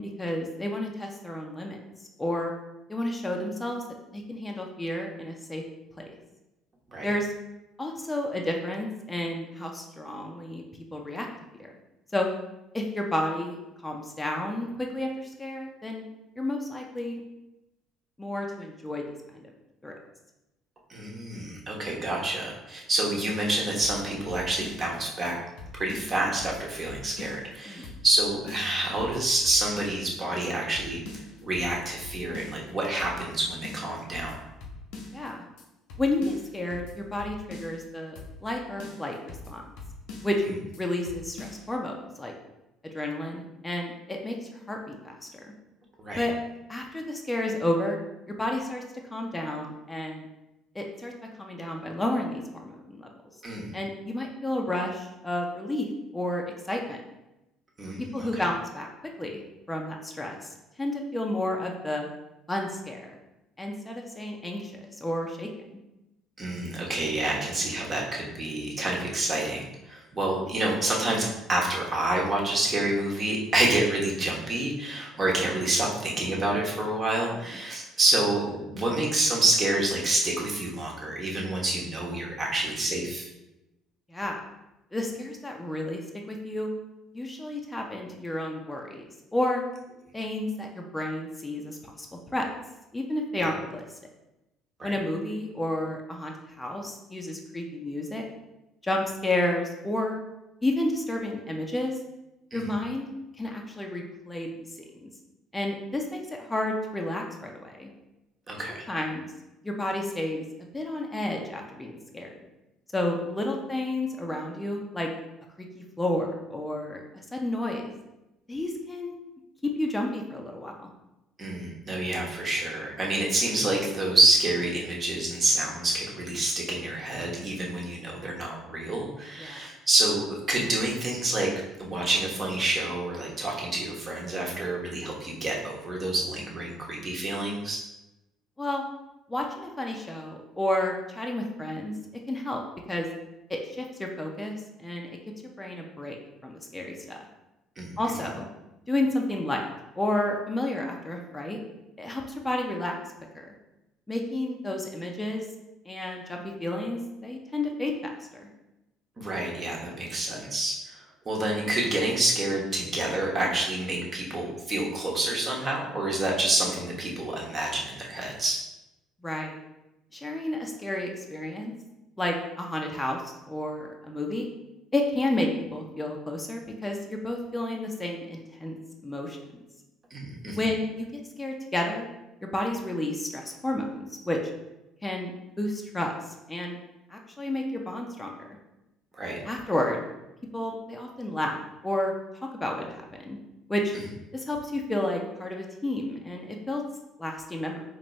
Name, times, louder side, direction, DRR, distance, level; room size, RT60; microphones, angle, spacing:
voice 1, 0.0-1.8 2.2-2.5 2.9-3.8 4.1-5.6 6.0-6.2 7.0-7.3 7.8-10.6 10.9-11.3 11.6-11.7 12.1-12.3 12.7-13.6 13.8-16.0 16.4-17.2 18.2-19.0 19.3-19.4 19.8-19.9 27.6-27.9 35.1-35.4 36.0-39.2 39.5-39.6 40.2-40.4 40.8-42.3 42.8-45.5 46.2-46.3 46.7-48.0 48.3-48.8 49.1-50.3 50.7-51.1 51.4-53.1 53.7-55.9 56.1-57.0 58.0-58.9 59.2-60.4 60.8-62.1 62.5-63.2 63.6-64.7 65.0-65.5 84.1-84.4 84.9-86.0 86.3-86.7 87.1-89.0 89.3-89.6 90.1-92.1 92.3-92.4 92.9-93.8 94.8-98.2 98.8-100.2 100.6-101.9 102.5-103.1 103.4-104.5 104.9-105.1 105.5-107.9 108.9-109.2 109.6-110.4 110.7-112.3 112.9-115.1 115.8-117.0 117.3-117.9 118.5-119.1 119.8-120.9 129.4-129.7 138.6-138.8 139.3-142.0 142.3-142.6 142.9-143.1 143.5-145.2 145.6-146.2 146.4-147.2 148.0-148.5 148.9-149.6 150.0-151.6 152.0-152.9 153.3-153.5 154.1-155.4 155.9-157.9 158.3-158.5 169.2-169.6 170.1-171.7 172.2-174.5 174.9-178.8 179.0-179.4 180.6-181.1 181.4-182.1 182.4-184.4 185.0-186.1 186.5-186.8 187.1-188.6 189.4-190.0 190.5-192.1 192.6-193.4 193.7-194.0 194.3-196.8 197.2-197.8, left 1 dB, 15° left, 1 dB, 0.6 m, -31 dB
voice 2, 20.9-25.3 25.7-31.0 31.4-34.4 40.4-40.5 46.0-46.2 53.4-53.7 57.8-58.4 66.4-83.3 94.8-94.9 102.5-102.6 108.5-108.9 121.4-131.5 131.8-137.8 147.8-148.0 159.2-168.6 180.1-180.6 189.2-189.4, right 2 dB, 35° right, -2 dB, 1.1 m, -28 dB
sound 1, 23.4-25.0 25.3-25.4 25.6-27.5 27.8-28.2 28.5-30.1 30.4-30.5 30.7-32.7 33.0-33.4 33.6-35.3 35.6-35.7 35.9-37.9 38.2-38.5 38.8-40.5 40.7-40.8 41.1-41.6, left 3 dB, 70° left, 0.6 m, -43 dB
4.0 x 2.6 x 3.1 m, 0.95 s
hypercardioid pair, 60°, 0 cm